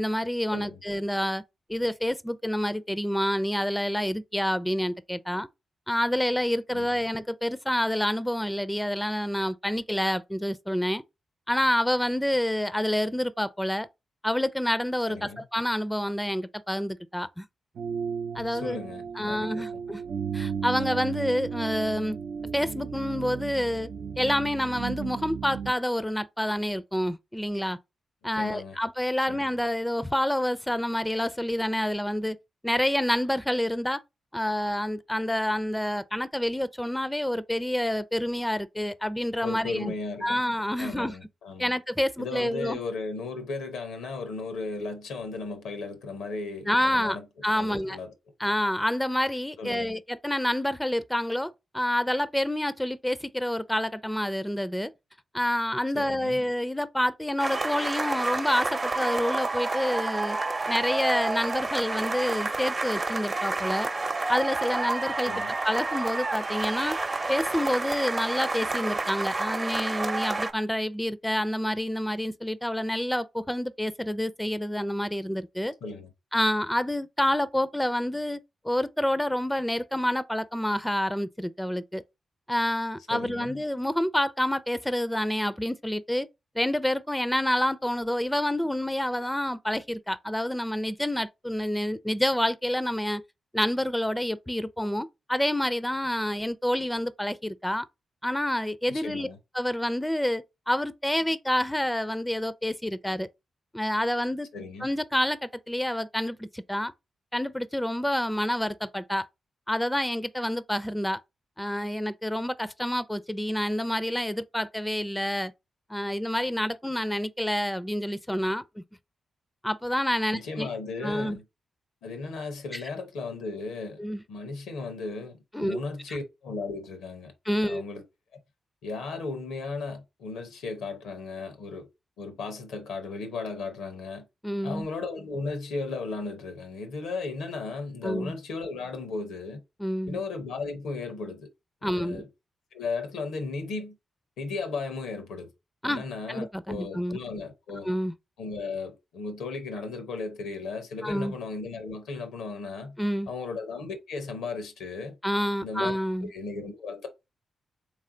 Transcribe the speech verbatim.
இந்த மாரி "உனக்கு இந்த இது Facebook இந்த மாரி தெரியுமா? நீ அதுல எல்லாம் இருக்கியா?" அப்படின்னு என்ட்ட கேட்டா. "அ அதுல எல்லாம் இருக்கிறதா எனக்கு பெருசா அதுல அனுபவம் இல்லடி. அதெல்லாம் நான் பண்ணிக்கல." அப்படின்னு சொல்லி சொன்னேன். ஆனா அவ வந்து அதுல இருந்திருப்பா போல. அவளுக்கு நடந்த ஒரு சரிங்க. கசப்பான அனுபவம் தான் என்கிட்ட பகிர்ந்துக்கிட்டா. அதாவது சொல்லுங்க. ஆ என்ன அனுபவம்? அவங்க வந்து அ Facebookங்கும்போது எல்லாமே நம்ம வந்து முகம் பார்க்காத ஒரு நட்பா தானே இருக்கும். இல்லீங்களா? அ நிச்சயமாங்க. அப்ப எல்லாருமே நிச்சயமா. அந்த ஏதோ ஃபாலோவர்ஸ் அந்த மாரியெல்லாம் சொல்லி தானே அதுல வந்து நெறைய நண்பர்கள் இருந்தா, அ அந் அந்த அந்த கணக்க வெளிய சொன்னாவே ஒரு பெரிய பெருமையா இருக்கு. அப்படின்ற ஒரு மாரி பெருமையா ஆ இருக்கும். ஆமாங்க. ஆமா. எனக்கு இதுல Facebookல வந்து இவ்ளோ ஒரு நூறு பேர் இருக்காங்கன்னா, ஒரு நூறு லட்சம் வந்து நம்ம பையில இருக்கிற மாரி ஆ, ஒரு நெனப்பு ஆமாங்க. அவங்களுக்கு எல்லாத்துக்கும். ஆ அந்த மாரி எ சொல்லுங்க. எத்தன நண்பர்கள் இருக்காங்களோ, அ அதெல்லாம் பெருமையா சொல்லி பேசிக்கிற ஒரு காலகட்டமா அது இருந்தது. அ அந்த சரிங்க. இத பார்த்து என்னோட தோழியும் ரொம்ப ஆசைப்பட்டு அதுல உள்ள போயிட்டு நெறைய நண்பர்கள் வந்து சேர்த்து வச்சிருந்திருப்பா போல. அதுல சில நண்பர்கள் கிட்ட ம். பழகும்போது பார்த்தீங்கன்னா, பேசும்போது நல்லா பேசியிருந்திருக்காங்க. "அ நீ நீ அப்படி பண்ற, இப்படி இருக்க." அந்த மாரி, இந்த மாரின்னு சொல்லிட்டு அவள நல்லா புகழ்ந்து பேசுறது, செய்யறது அந்த மாரி இருந்திருக்கு. சொல்லுங்க. ஆ அது காலப்போக்குல வந்து ஒருத்தரோட ரொம்ப நெருக்கமான பழக்கமாக ஆரம்பிச்சிருக்கு அவளுக்கு. ஆ அவரு சரிங்க. வந்து முகம் பார்க்காம பேசுறது தானே அப்படின்னு சொல்லிட்டு ரெண்டு பேருக்கும் என்னென்னலாம் தோணுதோ, இவ வந்து உண்மையாவ தான் பழகியிருக்கா. அதாவது நம்ம நிஜ நட்பு நி நி நிஜ வாழ்க்கையில நம்ம நண்பர்களோட எப்படி இருப்போமோ, அதே மாரி தான் என் தோழி வந்து பழகியிருக்கா. ஆனா எதிரில் நிச்சயமாங்க. இருப்பவர் வந்து அவர் தேவைக்காக வந்து ஏதோ பேசியிருக்காரு. அ அத வந்து சரிங்க. கொஞ்சம் காலகட்டத்திலேயே அவ கண்டுபிடிச்சுட்டா. கண்டுபிடிச்சு ரொம்ப மன வருத்தப்பட்டா. அத தான் என்கிட்ட வந்து பகிர்ந்தா. "அ எனக்கு ரொம்ப கஷ்டமா போச்சுடி. நான் இந்த மாரிலாம் எதிர்பார்க்கவே இல்ல. அ இந்த மாரி நடக்கும்னு நான் நெனைக்கல." அப்படின்னு சொல்லி சொன்னா. அப்பதான் நான் நிச்சயமா நெனச்சேன். அது ஆ. அது என்னன்னா, சில நேரத்துல வந்து ம். மனுஷங்க வந்து ம். உணர்ச்சியோட விளையாடிட்டு இருக்காங்க. ம். அவங்களுக்கு யாரு உண்மையான உணர்ச்சிய காட்டுறாங்க, ஒரு ஒரு பாசத்த காட்டு வெளிப்பாடா காட்டுறாங்க, ம். அவங்களோட வந்து உணர்ச்சியோட விளையாண்டுட்டு இருக்காங்க. இதுல என்னன்னா, இந்த ம். உணர்ச்சியோட விளையாடும்போது, ம். இன்னொரு பாதிப்பும் ஏற்படுது. அ ஆமாங்க. சில இடத்துல வந்து நிதி நிதி அபாயமும் ஏற்படுது. ஆ. என்னன்னா, கண்டிப்பா, இப்போ கண்டிப்பாங்க. சொல்லுவாங்க, இப்போ ம். உங்க உங்க தோழிக்கு நடந்திருக்கோ இல்லையோ தெரியல. சில ஆ. பேர் என்ன பண்ணுவாங்க, இந்த மாரி மக்கள் என்ன பண்ணுவாங்கன்னா, ம். அவங்களோட நம்பிக்கைய சம்பாரிச்சுட்டு, ஆ, இந்த ஆ. மாரி இன்னைக்கு ரொம்ப வருத்தம்.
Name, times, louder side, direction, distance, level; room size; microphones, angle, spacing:
voice 1, 0.0-1.4 1.7-5.5 5.9-11.0 11.5-13.9 14.2-17.5 18.3-18.8 19.2-20.0 20.3-22.2 22.5-23.9 24.2-27.8 28.2-32.4 32.6-34.0 34.3-39.9 40.2-41.2 41.6-42.8 46.7-47.2 47.4-48.0 48.4-54.9 55.3-60.4 60.7-63.9 64.3-65.3 65.6-67.0 67.3-75.7 76.3-78.4 78.6-82.0 82.5-86.3 86.6-93.2 93.5-97.9 98.2-99.3 99.5-103.3 103.7-104.5 104.8-106.9 107.3-109.3 109.7-111.2 111.6-115.5 115.9-118.8 119.6-120.7 121.0-121.4 122.7-122.8 124.0-124.2 125.5-125.8 126.1-126.2 127.5-127.8 134.4-134.9 138.0-138.3 139.8-140.2 141.8-142.2 145.8-146.0 146.3-147.2 147.8-148.1 151.0-151.4 153.0-153.3 155.2-156.3, left 1 dB, 10° left, 0.4 m, -28 dB
voice 2, 15.1-15.4 18.5-19.5 28.3-28.8 29.3-29.5 39.4-40.4 40.8-41.7 42.2-47.2 47.5-48.1 49.6-49.9 55.9-56.4 65.3-65.5 75.8-76.1 83.1-83.6 98.9-99.4 104.5-104.9 120.3-121.4 122.0-124.0 124.3-127.3 127.6-128.0 128.8-131.9 132.2-134.2 134.6-139.6 140.1-141.5 141.8-142.3 142.7-144.0 144.4-145.5 145.8-147.9 148.4-153.0 153.3-155.2 155.6-155.9 156.3-157.1, left 3 dB, 85° left, 0.8 m, -35 dB
sound 1, 17.8-25.7, right 6 dB, 70° right, 0.4 m, -34 dB
sound 2, 57.4-70.5, right 3 dB, 40° right, 0.7 m, -29 dB
3.5 x 3.2 x 3.7 m
supercardioid pair, 40°, 0 cm